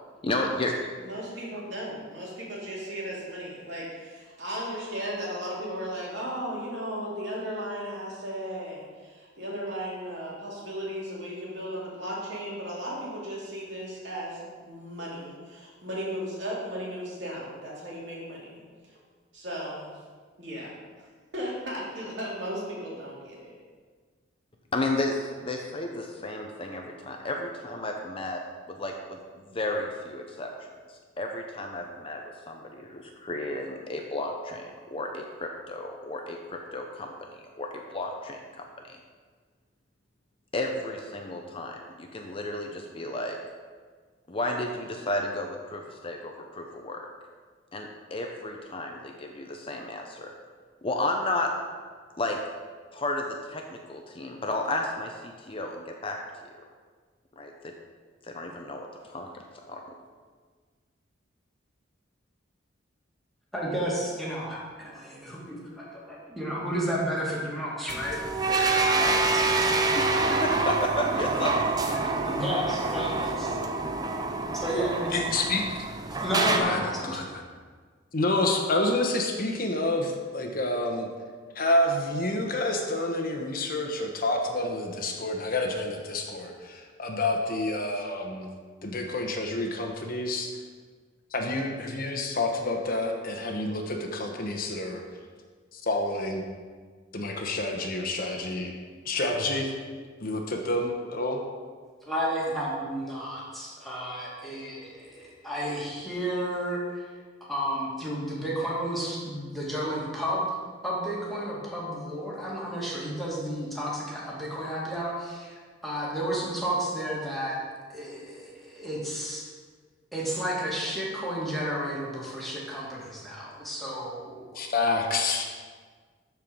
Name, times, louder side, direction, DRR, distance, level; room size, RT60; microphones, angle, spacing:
voice 1, 0.2-0.8 24.7-28.4 28.7-39.0 40.5-43.4 44.3-47.1 47.7-50.3 50.8-51.5 52.2-52.4 52.9-56.2 57.4-57.7 58.2-59.8 69.0-69.3 69.9-71.6, left 2 dB, 30° left, 2 dB, 0.7 m, -33 dB
voice 2, 1.0-19.0 19.3-19.9 20.4-20.7 21.3-23.6, equal, 60° right, -5 dB, 2.9 m, -36 dB
voice 3, 63.5-68.2 68.4-69.8 70.1-70.4 71.8-73.6 74.5-75.2 76.2-77.2 102.1-107.1 107.5-110.6 110.8-115.5 115.8-117.6 117.9-119.5 120.1-124.5, equal, ahead, -7 dB, 2.2 m, -32 dB
sound 1, 67.9-76.6, right 3 dB, 20° right, 0.6 m, -26 dB
voice 4, 75.1-75.7 76.5-77.4 78.1-81.1 81.5-88.5 88.8-90.5 91.3-95.0 95.7-96.4 97.1-98.8 99.0-99.8 100.2-101.4 124.5-125.4, left 2 dB, 45° left, 3 dB, 1.0 m, -28 dB
13.0 x 4.7 x 5.2 m, 1.6 s
head